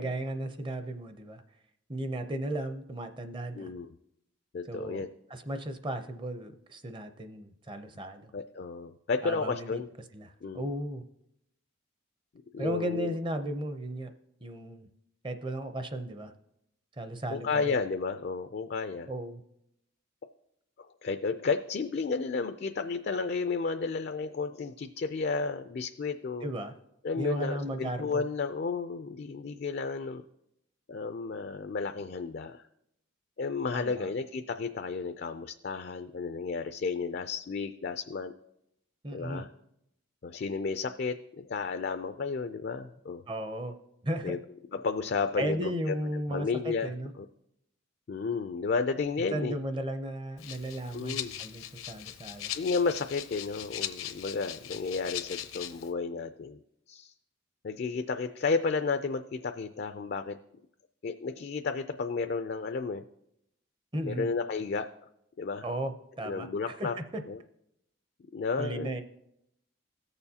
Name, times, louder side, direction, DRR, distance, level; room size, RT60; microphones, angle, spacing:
voice 1, 0.0-1.4 1.9-3.7 4.7-8.3 9.2-9.8 10.1-11.0 12.6-14.1 14.4-14.9 15.2-16.3 17.0-17.7 19.1-19.4 26.4-26.7 27.2-28.2 33.7-34.1 39.0-39.4 43.3-43.8 44.0-44.4 45.4-47.1 49.3-52.5 63.9-64.3 65.6-67.2 68.6-69.0, right 1 dB, 25° right, 8 dB, 0.6 m, -35 dB
voice 2, 3.5-3.9 4.5-5.1 8.3-9.9 10.4-10.7 12.5-13.2 17.3-19.1 20.8-26.5 27.0-30.2 30.9-32.6 33.4-38.3 39.1-39.5 40.2-43.2 44.2-44.4 44.7-45.9 46.3-46.9 48.1-49.6 50.9-51.3 52.5-56.6 56.9-57.1 57.6-60.4 61.0-63.0 64.0-64.9 65.4-65.7 66.2-66.9 67.3-67.4 68.3-69.0, left 4 dB, 50° left, 8 dB, 0.3 m, -32 dB
Rattle (instrument), 50.4-55.9, left 11 dB, 80° left, 0.7 m, -40 dB
17.0 x 6.9 x 2.8 m, 0.81 s
head